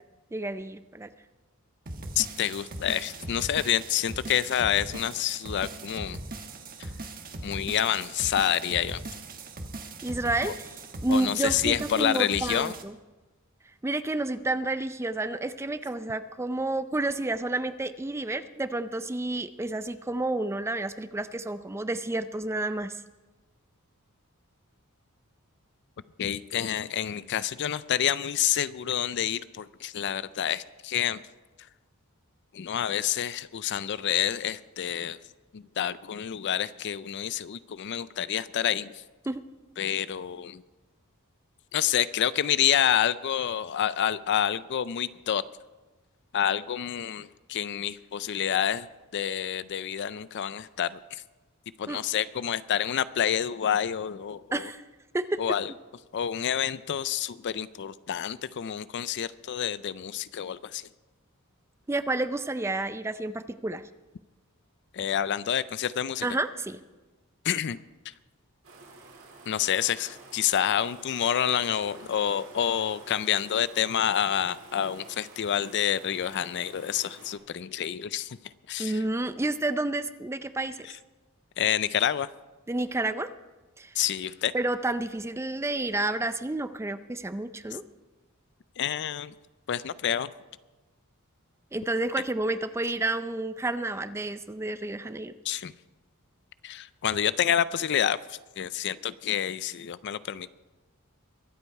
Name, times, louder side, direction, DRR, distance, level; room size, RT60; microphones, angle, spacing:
voice 1, 0.3-1.1 10.0-12.9 13.8-23.0 39.3-39.4 51.9-52.0 54.5-54.8 55.1-55.4 61.9-63.8 66.2-66.8 78.8-80.9 82.7-83.3 83.8-83.9 84.5-87.8 91.7-95.3, right 2 dB, 10° right, 12 dB, 0.4 m, -30 dB
sound 1, 1.9-12.8, right 2 dB, 40° right, 1.3 m, -40 dB
voice 2, 2.2-6.2 6.8-6.9 7.4-9.0 10.4-10.5 11.1-12.7 26.2-31.2 32.5-35.2 35.5-39.0 39.8-40.6 41.7-45.4 46.3-51.2 51.8-54.7 55.4-55.7 56.1-60.9 64.9-66.4 67.4-68.1 69.5-78.4 78.7-79.0 81.6-82.3 84.0-84.5 88.8-89.3 89.7-90.3 95.4-95.7 96.6-100.5, left 9 dB, 55° left, 16 dB, 0.4 m, -28 dB
sound 2, 68.6-77.3, right 3 dB, 70° right, 3.9 m, -50 dB
22.5 x 8.5 x 4.7 m, 1.2 s
head